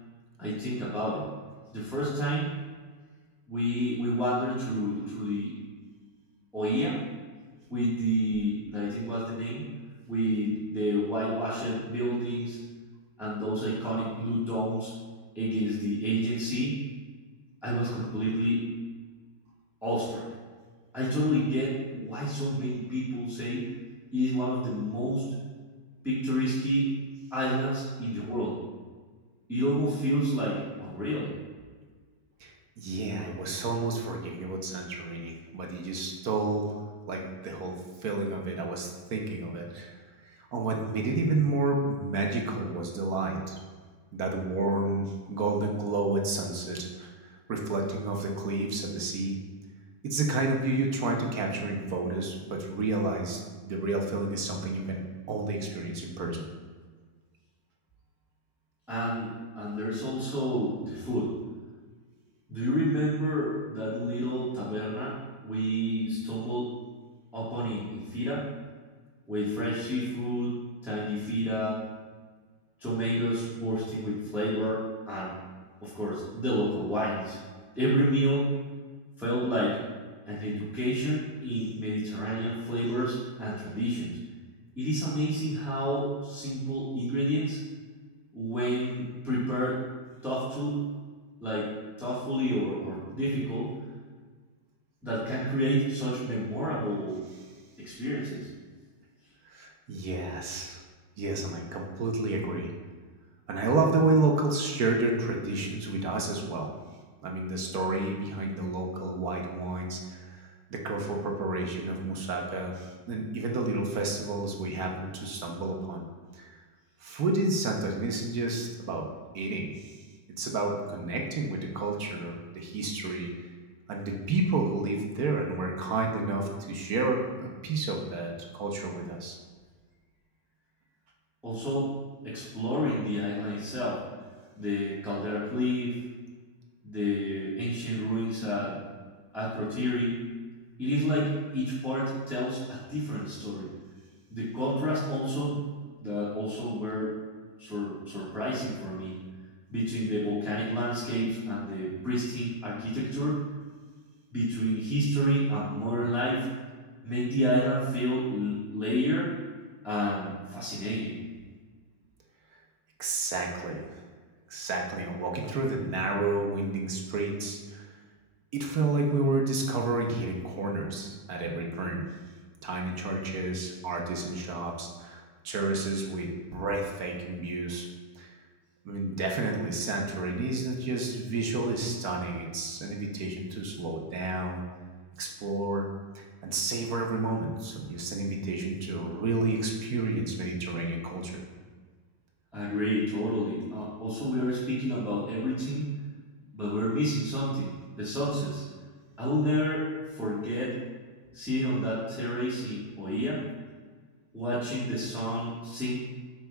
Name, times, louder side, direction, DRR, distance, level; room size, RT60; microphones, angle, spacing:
voice 1, 0.4-1.2 1.7-2.5 3.5-5.5 6.5-7.0 7.7-9.6 10.1-12.6 13.2-14.9 15.3-16.8 17.6-18.7 19.8-20.2 20.9-23.6 24.1-25.3 26.0-26.9 27.3-28.6 29.5-31.3 33.2-33.3 58.9-61.3 62.5-65.1 65.4-66.7 67.3-68.4 69.3-70.5 70.8-71.8 72.8-75.3 75.8-77.4 77.7-78.5 79.2-79.8 80.3-84.2 84.7-87.6 88.3-89.8 90.2-90.8 91.4-91.7 92.0-93.7 95.0-97.3 97.8-98.5 131.4-131.9 132.2-134.0 134.6-136.0 136.8-138.8 139.3-140.2 140.8-143.7 144.3-145.6 146.0-147.1 147.6-149.2 149.7-153.4 154.3-156.5 157.0-159.3 159.8-161.2 192.5-195.9 196.5-198.6 199.2-200.7 201.3-203.4 204.3-206.0, equal, ahead, -10 dB, 1.3 m, -29 dB
voice 2, 32.4-36.8 37.1-43.6 44.1-47.1 47.5-49.4 50.0-56.5 99.4-100.8 101.2-102.7 103.5-106.7 107.2-116.1 116.3-116.5 117.0-119.1 119.3-120.0 120.4-123.3 123.9-129.4 163.0-164.0 164.5-168.0 168.5-172.0 172.6-177.9 178.1-178.3 178.8-184.6 185.2-185.9 186.1-191.4, right 2 dB, 60° right, 1 dB, 1.1 m, -30 dB
7.5 x 5.8 x 2.3 m, 1.5 s
omnidirectional pair, 2.0 m